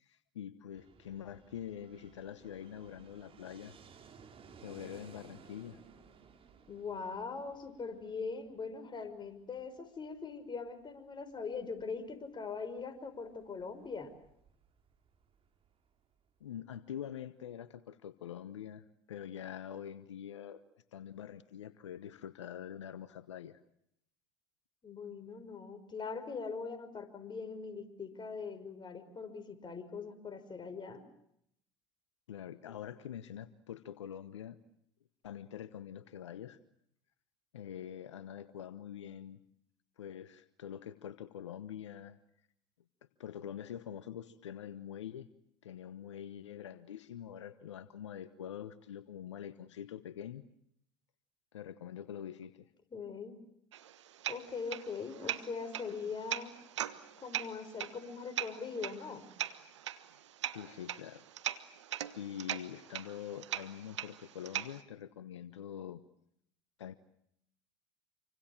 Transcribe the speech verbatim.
Y pues, ¿qué más que visitar la ciudad inaugurando la playa Febrero en Barranquilla? Wow, súper bien. Bueno, realmente esa sí definitivamente no me la sabía. Yo creí que tocaba ir hasta Puerto Colombia. Mm, Antiguamente era hasta Puerto Colombia, pero ya hoy en día, estando en Barranquilla, puedes disfrutar de una hermosa playa. Bueno, no, claro que ya lo voy a anotar también en mi listica de lugares por visitar y cosas por hacer allá. Claro, y ahora que mencionas Puerto Colombia, también te recomiendo que vayas. Eh, han adecuado muy bien, pues, todo lo que es Puerto Colombia. Puerto Colombia ha sido famoso por su tema del muelle. Tenía un muelle grandísimo, ahora lo han como adecuado, estilo como un maleconcito pequeño. Te recomiendo que lo visites. Ok, ok, ok. O sea, sería como hacer como un recorrido, ¿no? Sí, sí, claro. Y estando ahí mismo en Puerto Colombia, te recomiendo también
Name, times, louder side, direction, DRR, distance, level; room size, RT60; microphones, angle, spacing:
voice 1, 0.0-3.7 4.6-5.8 16.4-20.6 20.9-23.6 32.3-34.6 35.2-36.6 37.5-39.4 40.0-42.2 43.2-45.3 45.6-50.4 51.5-52.7 60.5-61.2 62.1-66.0 66.8-66.9, left 9 dB, 90° left, 14 dB, 1.1 m, -45 dB
Fixed-wing aircraft airplane, 0.7-16.5, right 6 dB, 40° right, 4.8 m, -60 dB
voice 2, 6.7-14.1 24.8-31.0 32.6-32.7 52.9-53.4 54.3-56.5 57.2-59.2, left 5 dB, 30° left, 9 dB, 5.9 m, -41 dB
sound 1, 53.7-64.8, right 11 dB, 90° right, 1.4 m, -41 dB
27.5 x 25.5 x 7.5 m, 0.73 s
hypercardioid pair, 75°, 15 cm